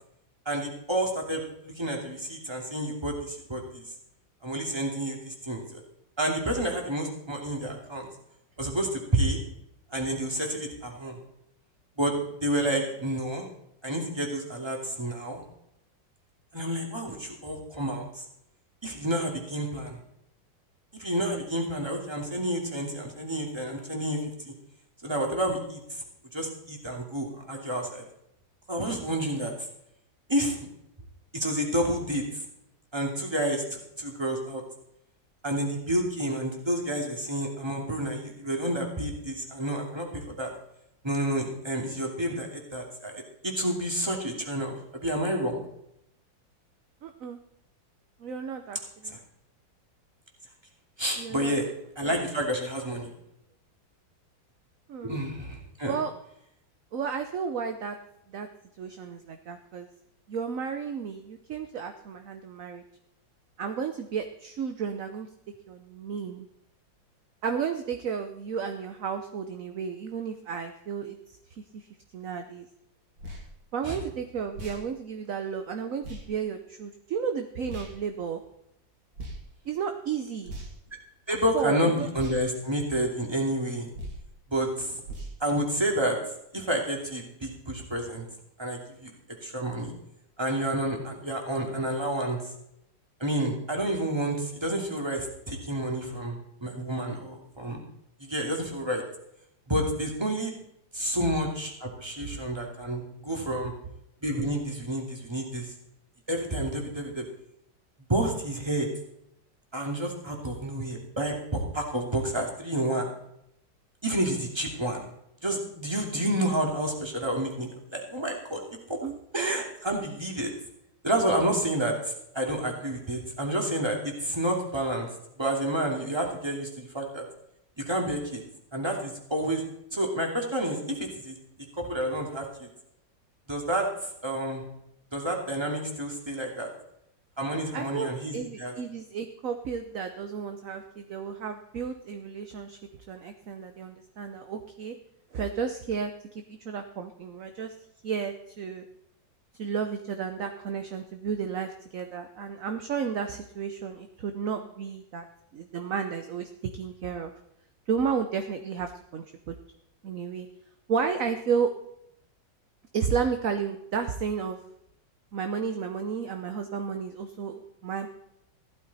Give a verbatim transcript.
and they all started looking at the receipts and saying you bought this, you bought this. I'm only sending you these things. And the person that had the most money in their account was supposed to pay and then they'll settle it at home. But they were like, no, I need to get those alerts now. And I'm like, why would you all come out if you do not have a game plan? If you do not have a game plan, that okay, I'm sending you twenty, I'm sending you ten, I'm sending you fifty. So that whatever we eat, we just eat and go and argue outside. I was just wondering that if it was a double date and two guys took two girls out, and then the bill came and those guys were saying, I'm on Bruna, you, you were the one that paid this, and no, I cannot pay for that. No, no, no, um, it's your babe that ate that. It will be such a turn off. Abi, am I wrong? Mm-mm. You're not actually. Exactly. Exactly. But yeah, I like the fact that she has money. Hmm. Mm. Well, well, I feel why that that situation is like that, because you're marrying me. You came to ask for my hand in marriage. I'm going to bear children that are going to take your name. I'm going to take care of you and your household in a way, even if I feel it's fifty-fifty nowadays. But I'm going to take care of you. I'm going to give you that love, and I'm going to bear your children. Do you know the pain of labor? It's not easy. Labor so, cannot be underestimated in any way. But I would say that if I get you a big push present and I give you extra money and you are on, you are on an allowance, I mean, I don't even want, it doesn't feel right taking money from my woman or from, you get, it doesn't feel right. But there's only so much appreciation that can go from, babe, we need this, we need this, we need this. Every time, debit, debit, debit. Bust his head and just out of nowhere buy a pack of boxers, three in one. Even if it's the cheap one. Just, do you do you know how, how special that would make me? Like, oh my God, you can't believe it. That's what I'm not saying that I don't agree with it. I'm just saying that it's not balanced. But as a man, you have to get used to the fact that you can't bear kids. And that is always... So my question is, if it is a, a couple that don't have kids, does that um does that dynamic still stay like that? Her money is I money and he's... If, if it's a couple that doesn't want to have kids, they will have built a relationship to an extent that they understand that, okay, we're just here to keep each other pumping. We're just here to... to love each other and that connection, to build a life together. And I'm sure in that situation, it would not be that it's the man that is always taken care of. The woman would definitely have to contribute in a way. Why I feel Islamically, that saying of my money is my money and my husband's money is also my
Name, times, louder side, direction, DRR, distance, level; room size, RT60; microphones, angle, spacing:
voice 1, 0.5-3.8 4.4-5.8 6.2-8.1 8.6-9.4 9.9-11.2 12.0-13.5 13.8-15.4 16.5-18.2 18.8-20.0 21.0-24.5 25.0-26.0 26.3-28.0 28.7-29.5 30.3-30.6 31.3-32.2 32.9-34.6 35.4-40.5 41.0-45.6 49.0-49.2 51.0-51.7 52.0-53.1 55.0-55.9 73.8-74.0 81.3-83.9 84.5-85.0 85.4-86.2 86.5-88.3 88.6-89.1 89.4-89.9 90.4-92.4 93.2-97.8 98.2-99.0 99.7-100.5 100.9-103.7 104.2-105.7 106.3-107.3 108.1-108.9 109.7-113.1 114.0-115.0 115.4-118.6 118.9-119.0 119.3-120.5 121.0-125.1 125.4-127.2 127.8-128.4 128.7-129.6 129.9-131.4 131.8-132.7 133.5-133.9 134.2-134.6 135.1-136.7 137.4-138.7, right 1 dB, 15° right, 0 dB, 2.5 m, -29 dB
voice 2, 47.0-47.4 48.2-49.1 51.2-51.5 54.9-55.2 55.9-56.1 56.9-58.0 58.3-58.5 58.8-59.9 60.3-62.8 63.6-65.3 65.7-66.5 67.4-71.9 72.1-72.7 73.7-78.4 79.6-80.5 81.5-82.1 102.3-102.4 119.0-119.6 137.7-142.8 143.1-145.0 145.3-147.7 148.0-148.8 149.6-155.3 155.5-157.3 157.9-159.6 160.0-160.5 160.9-161.7 162.9-164.6 165.3-168.1, right 6 dB, 55° right, 7 dB, 1.1 m, -32 dB
sound 1, 73.2-73.4 74.5-74.8 76.0-76.2 77.7-77.9 79.1-79.4 80.4-80.9 82.1-82.4 83.9-84.2 85.0-85.3, right 1 dB, 90° right, 3.4 m, -38 dB
15.0 x 12.5 x 4.1 m, 0.78 s
omnidirectional pair, 2.0 m